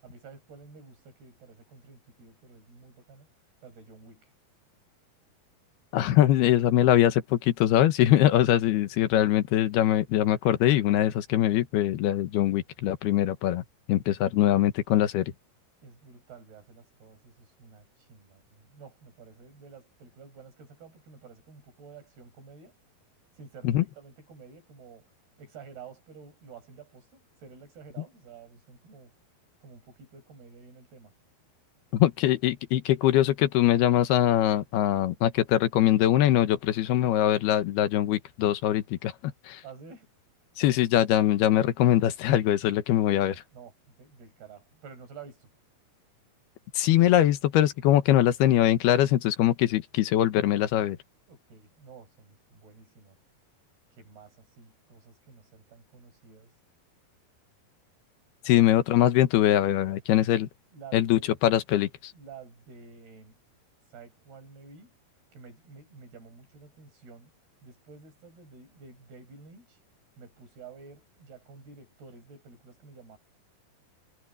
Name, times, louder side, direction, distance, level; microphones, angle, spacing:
voice 1, 0.0-3.3 3.6-4.3 15.8-22.8 23.3-25.1 25.4-29.2 29.6-31.1 39.6-40.1 43.5-45.5 51.3-53.2 53.9-56.5 58.4-58.8 60.7-61.3 62.1-63.4 63.9-64.9 65.3-67.3 67.6-69.8 70.2-73.2, right 5 dB, 80° right, 9.1 m, -50 dB
voice 2, 5.9-13.6 13.9-15.3 23.7-23.8 31.9-39.1 39.5-39.6 40.6-43.4 46.8-51.0 58.5-60.5 60.9-62.1, left 12 dB, 85° left, 3.3 m, -22 dB
omnidirectional pair, 4.4 m